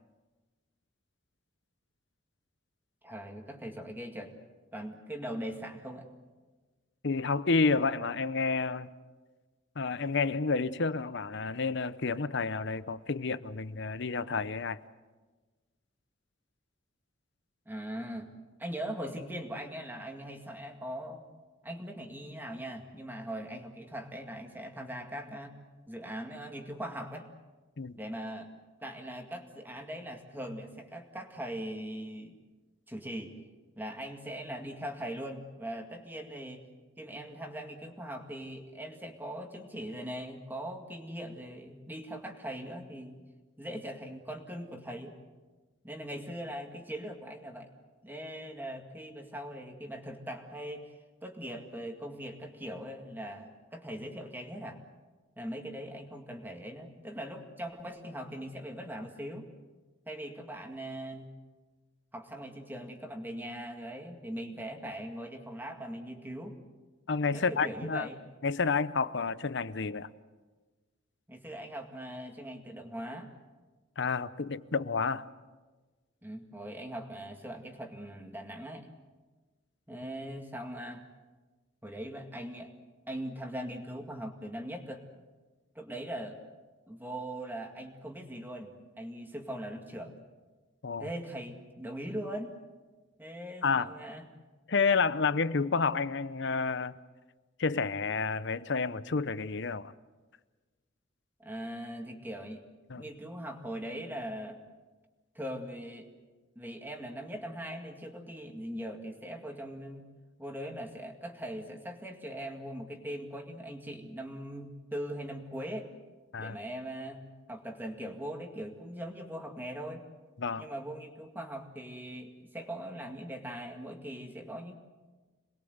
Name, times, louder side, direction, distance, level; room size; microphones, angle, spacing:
voice 1, 3.0-4.3 4.7-6.1 17.7-18.3 18.6-21.2 21.6-25.5 25.9-27.3 28.0-28.5 28.8-32.4 32.9-33.4 33.8-36.6 37.0-43.2 43.6-45.2 45.8-47.7 48.0-50.9 51.2-54.8 55.4-59.5 60.1-61.3 62.1-66.6 67.3-68.2 71.3-73.3 76.2-78.9 79.9-81.1 81.8-82.7 83.1-85.0 85.8-86.4 86.9-90.2 91.0-92.6 93.2-94.3 101.4-102.6 102.9-104.6 105.3-106.1 106.6-110.1 110.4-115.9 116.4-117.2 117.5-120.1 120.6-124.7, right 1 dB, 10° right, 2.1 m, -40 dB
voice 2, 7.0-8.9 9.8-14.8 27.8-28.0 67.1-68.1 68.4-70.1 74.0-75.2 90.8-91.1 93.6-93.9 94.7-97.0 97.6-99.9 102.9-103.0 116.3-116.6 120.4-120.7, left 4 dB, 65° left, 0.8 m, -30 dB
27.0 x 20.5 x 8.0 m
head